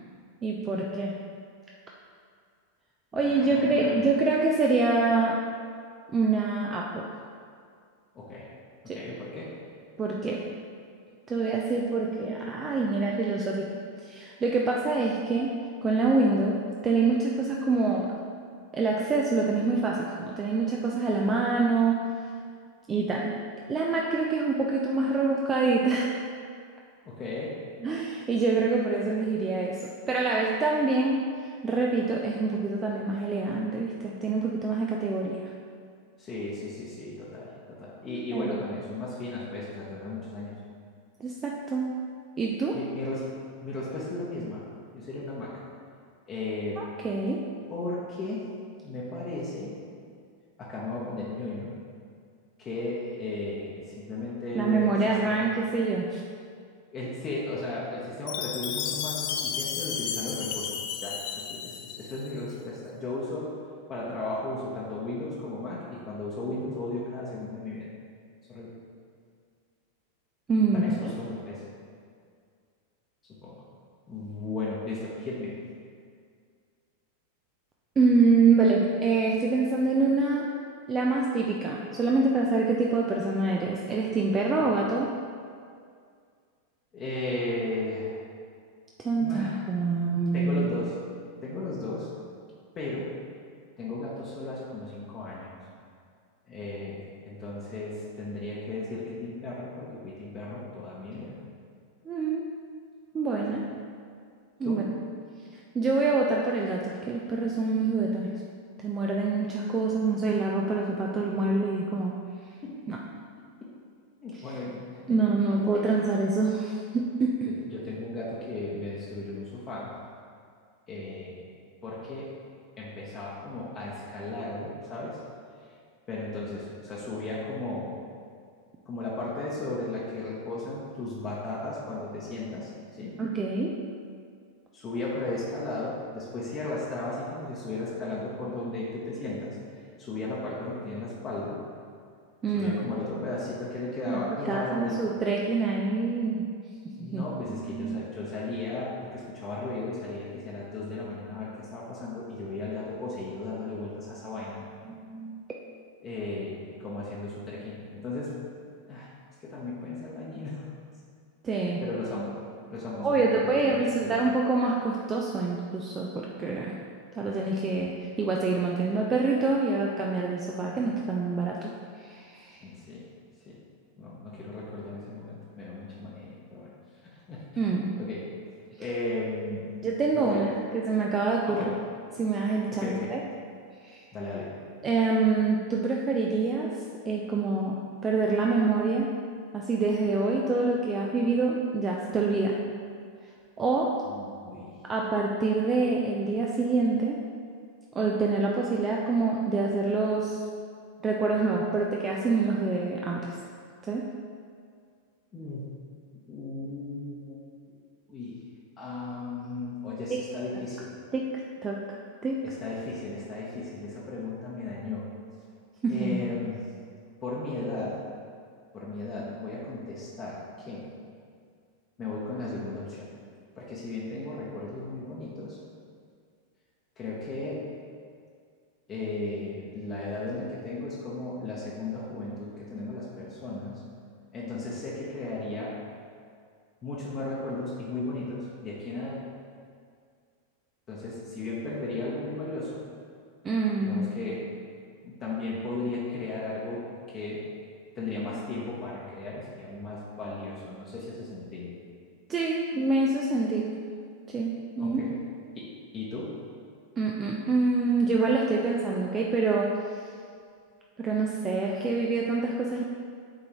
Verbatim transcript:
¿Y por qué? Oye, yo cre yo creo que sería una Apple. Sí. ¿Por qué? Te voy a decir por qué. Ay, mira, filosófico. Lo que pasa es que con la Windows tenéis muchas cosas como el acceso lo tenéis muy fácil, como tenéis muchas cosas a la mano y tal. La Mac creo que es un poquito más rebuscadita y yo creo que por eso elegiría eso. Pero a la vez también, repito, es un poquito también más elegante, ¿viste? Tiene un poquito más de categoría. Eh, exacto. ¿Y tú? Ok. La memoria RAM, qué sé yo. Mm, mm, vale, eh, estoy pensando en una, la más típica, solamente para saber qué tipo de persona eres. ¿Eres team perro o gato? Chan, chan, tengo los chan. dos, tengo los dos, pero tengo gatos solo hace como cinco años. Eh, entonces tendría que decir que Team Perro, porque fui Team Perro toda mi vida. Mm, bueno, ¿Tú? bueno. Yo voy a votar por el gato, es que los perros son muy juguetones. Te muerden muchas cosas, no sé, la ropa, los zapatos, los muebles, y es como, no, Bueno, no, no puedo transar eso. yo, yo tengo un gato que me destruyó un sofá eh, porque empezaba como a escalarlo, ¿sabes? Pero entonces, o sea, subía como, como la parte de sobre la que reposan tus batatas cuando te sientas, ¿sí? Ok. Subía por el escalado, después se arrastraba así como si estuviera escalando por donde tú te sientas, subía la parte donde tiene la espalda, subía como el otro No, pedacito que le quedaba y estaba haciendo y su trekking ahí. no, pues es que yo, sa- yo salía porque escuchaba ruido, salía que sea a las dos de la mañana a ver qué estaba pasando y yo veía al gato poseído dándole vueltas a esa vaina, eh, como haciendo su trekking. Entonces, ah, es que también pueden ser dañinos, Sí. pero los amo, los amo, son Obvio, te puede completamente resultar un poco más costoso incluso, porque claro, tenés que igual seguir manteniendo al perrito y ahora cambiar de sofá, que no está tan barato. sí, sí. No, no quiero recordar ese momento. Me dio mucha mal genio, pero bueno. Mm. Ok. em, Yo tengo voy. una que se me acaba de Ah, ok. ocurrir, si me das el Ok, ok. chance. Dale, dale. Em, ¿tú preferirías eh, como perder la memoria, así desde hoy todo lo que has vivido ya se te olvida? O Uy. a partir del día siguiente, o tener la posibilidad como de hacer los recuerdos nuevos, pero te quedas sin los de antes, ¿sí? Mm, Uy. Am, oye, esto Tic, está tac, difícil. tic, tac, tic. Está difícil, está difícil. Esa pregunta me dañó. Em, por mi edad, por mi edad, voy a contestar que me voy con la segunda opción. Porque si bien tengo recuerdos muy bonitos, creo que eh, la edad en la que tengo es como la segunda juventud que tenemos las personas. Entonces sé que crearía muchos más recuerdos y muy bonitos de aquí en adelante. Entonces, si bien perdería algo muy valioso, digamos Mm, que también podría crear algo que tendría más tiempo para crear y sería más valioso. No sé si hace sentido. sí, me hizo sentido. Sí. Ok. Ujú. ¿Y, y tú? Mm, mm, mm, Yo igual lo estoy pensando, ¿ok? Pero, pero no sé, es que he vivido tantas cosas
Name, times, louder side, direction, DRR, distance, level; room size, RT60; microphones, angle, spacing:
voice 1, 0.4-1.2 3.1-5.4 6.1-7.1 8.9-9.0 10.0-10.4 11.3-13.7 14.0-15.5 15.8-16.6 16.8-18.1 18.7-22.0 22.9-23.3 23.7-26.2 27.8-31.2 31.6-35.4 38.3-38.6 41.2-41.9 42.4-42.8 46.8-47.4 54.5-56.2 70.5-71.1 78.0-80.5 80.9-85.1 89.0-90.9 102.1-102.4 103.1-103.6 104.6-104.9 105.7-108.3 108.8-112.2 112.9-113.0 114.3-114.4 115.1-117.5 133.2-133.7 142.4-142.7 144.1-144.2 144.5-146.5 146.8-148.0 154.8-155.4 161.4-161.8 163.0-166.7 167.2-167.9 168.2-171.7 172.0-172.6 177.6-177.9 179.8-180.5 180.7-181.7 182.2-183.2 183.8-184.1 184.8-186.7 187.1-189.1 189.5-192.6 193.6-193.9 194.9-197.2 197.9-200.4 201.0-203.4 203.8-204.0 210.1-210.2 211.1-211.3 211.6-212.0 212.2-212.4 215.8-216.2 243.4-244.0 252.3-253.7 254.3-255.0 257.0-259.7 261.0-262.8, right 3 dB, 20° right, -2 dB, 0.5 m, -26 dB
voice 2, 3.1-3.9 8.1-8.5 8.8-9.5 27.0-27.6 36.2-40.6 42.7-43.3 43.6-44.7 44.9-45.6 46.3-46.8 47.7-48.5 48.8-49.7 50.6-51.7 52.6-55.5 56.9-63.5 63.9-67.9 68.5-68.8 70.7-71.6 73.4-73.6 74.1-75.6 84.6-84.8 86.9-88.2 89.2-89.6 90.3-91.0 91.4-92.1 92.8-93.1 93.8-95.5 96.5-101.4 103.5-103.6 104.6-104.9 112.6-112.7 114.2-115.2 115.7-115.8 117.5-120.0 120.9-121.4 121.8-122.3 122.8-125.2 126.1-127.9 128.9-132.7 133.0-133.2 134.7-139.6 140.0-141.6 142.5-145.1 147.0-154.7 156.0-158.3 158.9-159.1 159.4-160.6 161.5-162.3 162.7-164.2 172.6-173.0 173.5-173.6 174.0-176.7 177.3-178.3 178.8-179.7 180.1-180.5 181.5-181.8 182.7-183.1 184.1-184.5 194.0-194.8 205.3-205.7 206.3-207.4 208.1-208.4 208.8-210.9 212.4-215.1 215.9-216.6 217.2-218.0 218.7-220.8 222.0-223.1 223.6-225.6 227.0-227.7 228.9-233.8 234.3-235.8 236.8-239.2 240.9-242.8 243.8-244.5 245.0-247.4 248.0-251.7 254.8-255.2 255.5-256.3, left 2 dB, 25° left, -6 dB, 1.0 m, -35 dB
Chime, 58.3-62.4, left 8 dB, 45° left, 0.4 m, -33 dB
8.7 x 3.8 x 3.1 m, 2.2 s
figure-of-eight pair, 90°, 0 cm